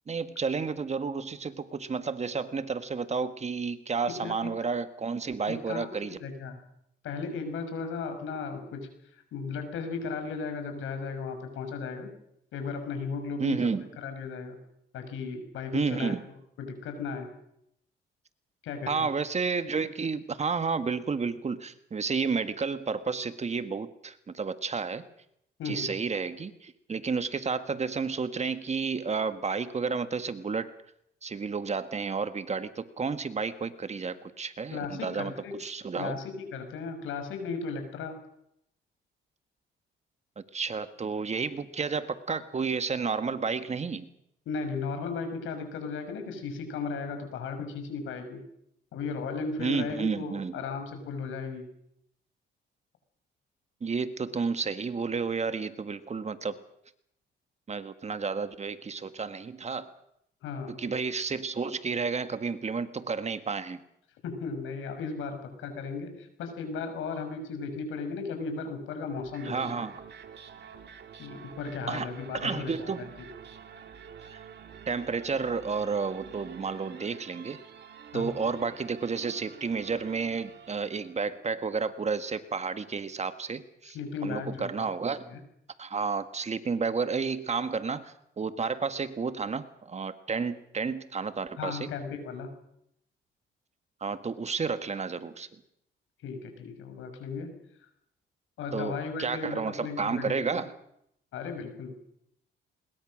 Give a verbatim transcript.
नहीं, अब चलेंगे तो जरूर उसी से। तो कुछ मतलब जैसे अपने तरफ से बताओ कि क्या एक सामान एक वगैरह, कौन सी बाइक एक वगैरह काम करी जाए। देखना, पहले एक बार थोड़ा सा अपना कुछ ब्लड टेस्ट भी करा लिया जाएगा जब जाया जाएगा, वहाँ पे पहुँचा जाएगा। तो एक बार अपना हीमोग्लोबिन भी हम्म, अपडेट करा लिया जाएगा, ताकि बाइक बुक हम्म, चलाएं हम्म। तो कोई दिक्कत ना आए। क्या कहते हाँ हो? वैसे जो है कि, हाँ हाँ बिल्कुल बिल्कुल। वैसे ये मेडिकल पर्पस से तो ये बहुत मतलब अच्छा है, हम्म चीज़ हम्म। सही रहेगी। लेकिन उसके साथ साथ जैसे हम सोच रहे हैं कि अ, बाइक वगैरह मतलब जैसे बुलेट से भी लोग जाते हैं और भी गाड़ी, तो कौन सी बाइक वाइक करी जाए, कुछ है क्लासिक अंदाजा, करते मतलब हैं, कुछ सुझाव। क्लासिक ही करते हैं, क्लासिक नहीं तो इलेक्ट्रा। अच्छा, तो यही बुक किया जाए पक्का, कोई ऐसे नॉर्मल बाइक नहीं। नहीं नहीं, नॉर्मल बाइक में क्या दिक्कत हो जाएगी ना कि सीसी कम रहेगा तो पहाड़ पे खींच नहीं पाएगी। अब ये रॉयल एनफील्ड हम्म, रहेगी हम्म, तो हम्म। आराम से पुल हो जाएगी। ये तो तुम सही बोले हो यार, ये तो बिल्कुल मतलब मैं उतना ज्यादा जो है कि सोचा नहीं था। क्योंकि हाँ। भाई सिर्फ सोच के ही रह गए, कभी इम्प्लीमेंट तो कर नहीं पाए हैं। नहीं, अब इस बार पक्का करेंगे। बस एक बार और हमें एक चीज़ देखनी पड़ेगी ना कि अभी एक बार ऊपर का मौसम हाँ देखें हाँ। कि ऊपर क्या हाल है, अभी बारिश वारिश ये तो हो जाएगी। टेम्परेचर और वो तो मान लो देख लेंगे। तो हाँ और बाकी देखो, जैसे सेफ्टी मेजर में अ, एक बैकपैक वगैरह पूरा जैसे पहाड़ी के हिसाब से स्लीपिंग हम लोग को बैग जो है करना वो होगा। चाहिए। हाँ स्लीपिंग बैग वगैरह एक काम करना। वो तुम्हारे पास एक वो था ना, टेंट टेंट था ना तुम्हारे हाँ पास हाँ, एक। कैंपिंग वाला। हाँ तो उससे रख लेना जरूर से। ठीक है ठीक है, वो रख लेंगे। और तो दवाई वाई क्या भी कर रहा हूँ, रख मतलब लेंगे काम अपने ढंग करेगा। से। अरे बिल्कुल।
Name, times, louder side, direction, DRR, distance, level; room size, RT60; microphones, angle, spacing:
voice 1, 0.1-6.2 13.4-13.9 15.7-16.2 18.9-25.0 25.6-30.7 31.2-36.2 40.4-44.1 49.6-50.6 53.8-56.6 57.7-59.9 60.7-63.8 69.4-69.9 71.9-72.1 72.3-73.1 74.3-74.4 74.9-77.6 78.1-83.9 84.2-85.3 85.8-91.9 94.0-95.5 98.7-100.7, right 5 dB, 35° right, 11 dB, 1.6 m, -31 dB
voice 2, 4.1-4.5 5.5-6.6 7.0-8.9 9.3-12.1 12.5-13.6 14.0-14.6 14.9-16.1 16.6-17.3 18.6-19.1 25.6-25.9 34.7-35.5 36.0-36.2 36.5-38.2 44.5-48.4 48.9-51.7 60.4-60.7 64.2-69.7 71.2-73.1 78.1-78.3 83.9-84.8 85.3-85.4 91.6-92.5 96.2-97.5 98.6-100.5 101.3-101.9, left 4 dB, 85° left, 6 dB, 5.9 m, -36 dB
sound 1, 69.1-81.3, right 7 dB, 60° right, 2.8 m, -48 dB
24.0 x 21.5 x 6.4 m, 0.75 s
cardioid pair, 90°, 20 cm